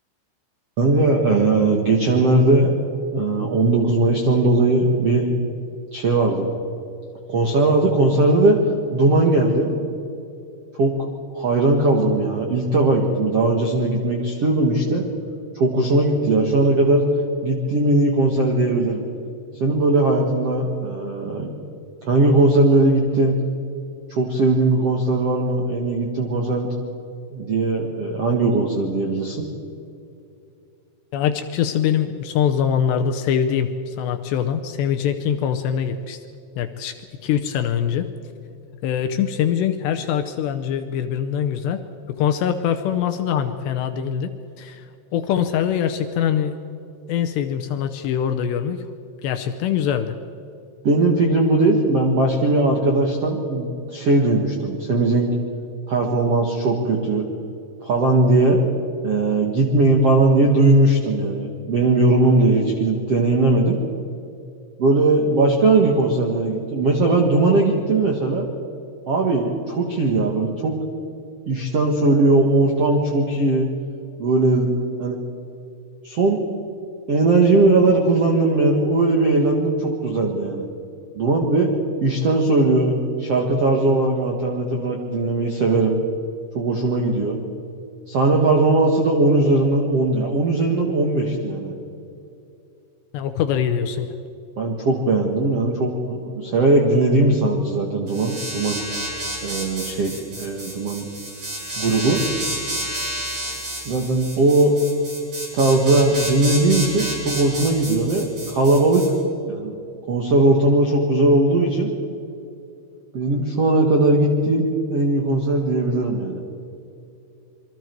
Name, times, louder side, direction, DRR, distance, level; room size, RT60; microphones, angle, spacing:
voice 1, 0.8-2.7 3.1-5.3 5.9-6.5 7.3-8.6 8.9-9.7 10.8-10.9 11.3-15.0 15.5-17.0 17.4-19.0 19.6-21.5 22.0-23.4 24.1-26.7 27.3-29.5 50.8-55.3 55.9-57.2 57.8-58.6 59.0-63.8 64.8-68.5 69.1-70.8 71.5-73.7 74.2-74.7 75.0-75.2 76.0-76.4 77.1-80.7 81.1-81.7 82.0-86.0 86.5-87.4 88.1-91.7 94.6-98.8 99.4-101.0 101.8-102.2 103.8-104.7 105.5-109.0 109.5-109.7 110.1-111.9 113.1-116.4, right 2 dB, 60° right, 1 dB, 1.5 m, -19 dB
voice 2, 31.1-36.2 36.6-37.0 37.2-38.1 38.8-41.8 42.1-44.9 45.1-46.6 47.1-48.9 49.2-50.1 93.1-94.1, left 8 dB, 75° left, 7 dB, 2.7 m, -23 dB
tuning planet, 98.1-109.1, right 1 dB, 40° right, 6.8 m, -30 dB
27.5 x 23.5 x 4.6 m, 2.7 s
omnidirectional pair, 5.6 m